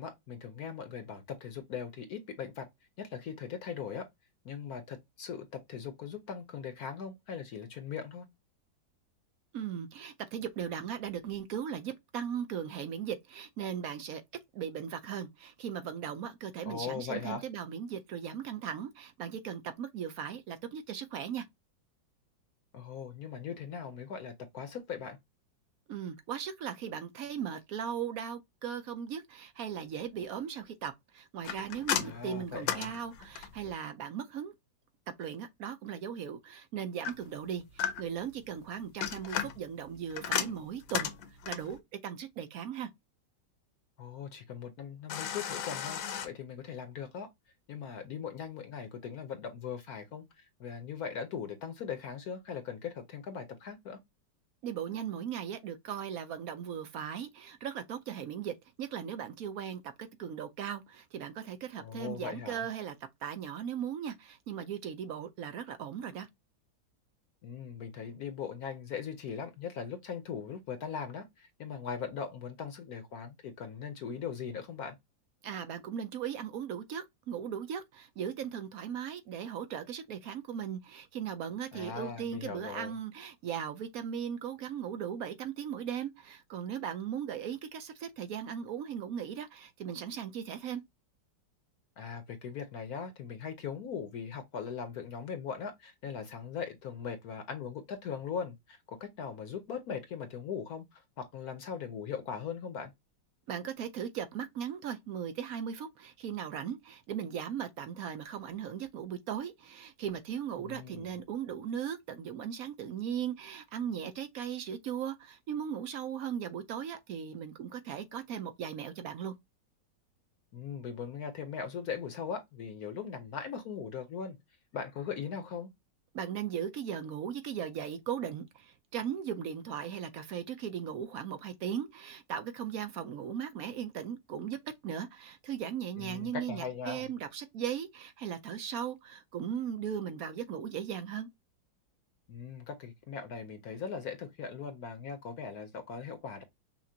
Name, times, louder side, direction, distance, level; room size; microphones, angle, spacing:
voice 1, 0.0-2.7 3.0-4.1 4.4-8.3 16.6-17.4 22.7-25.2 31.9-32.9 44.0-47.3 47.7-54.0 61.8-62.7 67.4-75.0 81.7-82.9 92.0-102.9 110.6-111.1 120.5-124.4 124.7-125.7 136.0-137.1 142.3-146.4, left 7 dB, 60° left, 1.1 m, -40 dB
voice 2, 9.5-14.2 14.5-21.5 25.9-34.5 35.2-41.1 41.5-42.9 54.6-62.9 63.2-66.3 75.4-90.8 103.5-119.3 126.1-141.3, right 8 dB, 70° right, 0.9 m, -38 dB
sound 1, 31.4-33.7 37.1-38.3 38.8-41.8 45.1-46.3, left 9 dB, 80° left, 1.4 m, -35 dB
5.8 x 2.5 x 2.7 m
omnidirectional pair, 2.1 m